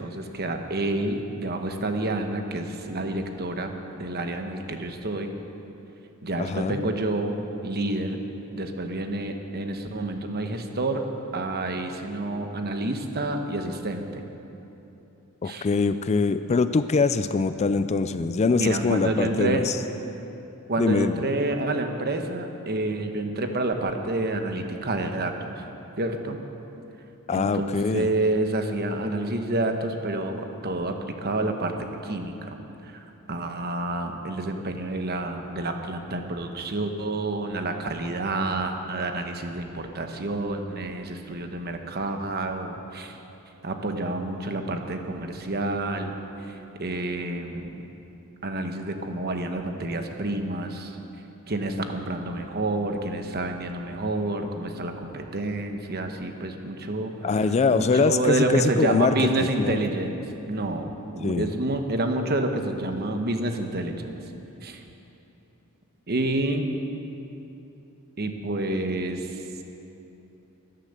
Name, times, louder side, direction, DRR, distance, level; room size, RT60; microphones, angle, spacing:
voice 1, 0.0-5.3 6.2-8.2 8.5-11.1 11.3-14.2 15.4-15.7 18.5-19.6 20.7-25.6 26.0-26.4 27.3-31.0 31.2-31.7 32.0-32.6 32.9-43.2 43.6-46.2 46.5-47.9 48.4-51.0 51.5-64.2 64.6-64.8 66.1-66.7 68.2-69.4, right 2 dB, 45° right, 5 dB, 1.1 m, -29 dB
voice 2, 6.4-6.8 15.4-19.8 20.8-21.2 27.3-28.1 57.2-59.8 61.2-61.5, left 4 dB, 30° left, 12 dB, 0.3 m, -23 dB
14.0 x 12.0 x 6.6 m, 3.0 s
head